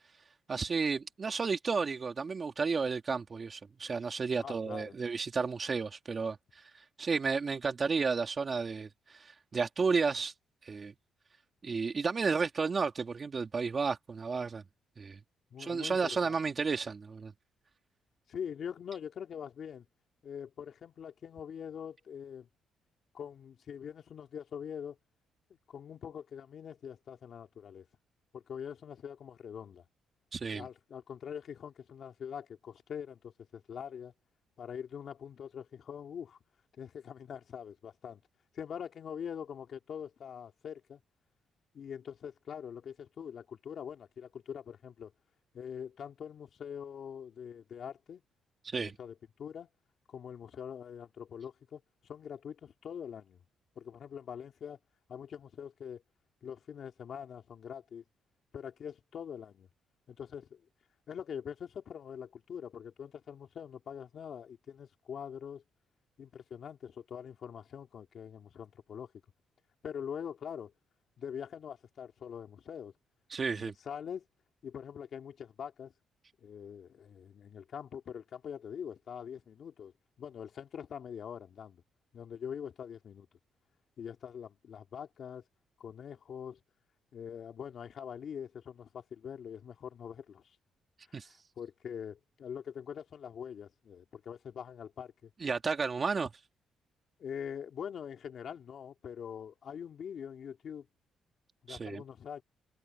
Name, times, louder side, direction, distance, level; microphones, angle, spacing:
voice 1, 0.5-6.7 7.0-10.3 10.6-10.9 11.6-14.6 15.0-15.2 15.6-17.3 30.3-30.7 48.6-49.0 73.3-73.7 91.1-91.3 95.4-96.3 101.7-102.0, right 5 dB, 35° right, 2.4 m, -32 dB
voice 2, 4.4-4.9 15.5-16.3 18.3-19.9 20.2-22.5 23.1-25.0 25.7-27.9 28.3-29.8 30.5-34.1 34.6-36.4 36.8-38.2 38.5-41.0 41.7-45.1 45.5-48.2 48.8-49.7 50.1-53.4 53.8-54.8 55.1-56.0 56.4-58.0 58.5-59.7 60.1-60.6 61.1-65.6 66.2-69.1 69.8-70.7 71.2-72.9 73.6-74.2 74.6-75.9 76.4-79.9 80.2-81.8 82.1-83.3 84.0-85.4 85.8-86.6 87.1-90.4 91.1-95.3 97.2-100.9 101.6-102.4, left 8 dB, 60° left, 2.6 m, -44 dB
cardioid pair, 90°, 0 cm